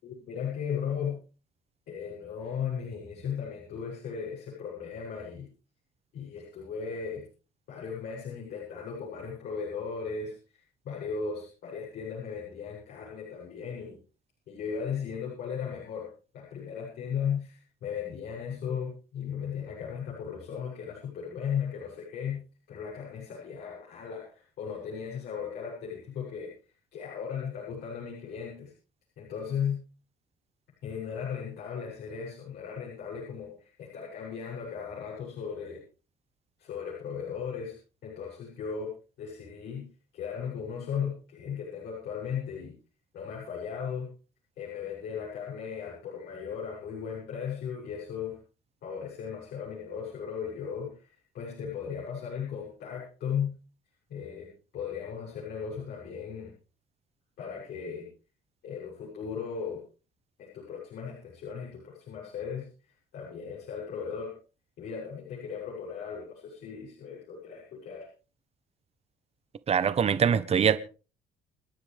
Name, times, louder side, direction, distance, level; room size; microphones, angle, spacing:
voice 1, 0.0-1.2 1.9-5.5 6.1-7.2 7.7-14.0 14.5-16.1 16.3-22.4 22.7-26.5 26.9-28.7 29.2-29.8 30.8-35.8 36.6-37.8 38.0-39.9 40.1-42.7 43.1-44.1 44.6-48.4 48.8-53.5 54.1-56.5 57.4-58.1 58.6-59.8 60.4-64.4 64.8-68.1, left 7 dB, 70° left, 7.8 m, -36 dB
voice 2, 69.7-70.8, right 7 dB, 35° right, 1.2 m, -23 dB
29.0 x 10.0 x 3.6 m
cardioid pair, 110°, 17 cm